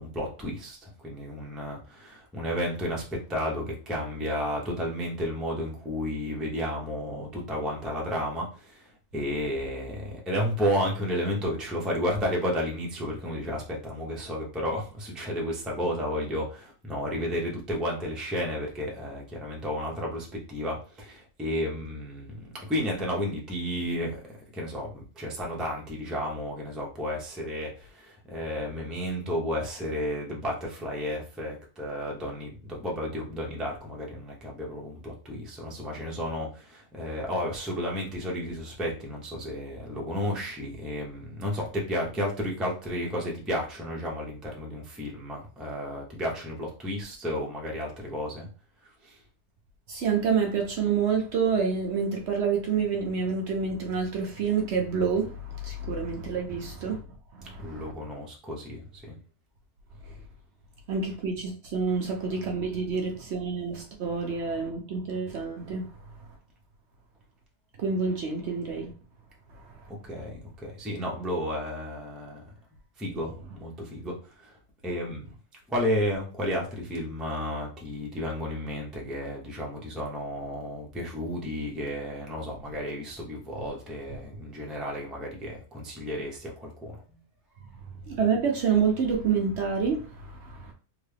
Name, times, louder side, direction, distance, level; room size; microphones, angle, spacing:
voice 1, 0.0-24.2 24.5-48.5 48.8-49.2 56.5-56.6 57.6-59.2 69.9-72.5 73.0-74.6 74.8-75.3 75.7-87.0, equal, ahead, 0.4 m, -32 dB
voice 2, 49.9-57.0 57.3-57.9 60.0-60.2 60.9-65.9 67.8-68.9 69.5-69.9 73.1-73.2 88.0-90.7, right 5 dB, 60° right, 0.8 m, -28 dB
3.6 x 2.2 x 3.3 m
omnidirectional pair, 1.6 m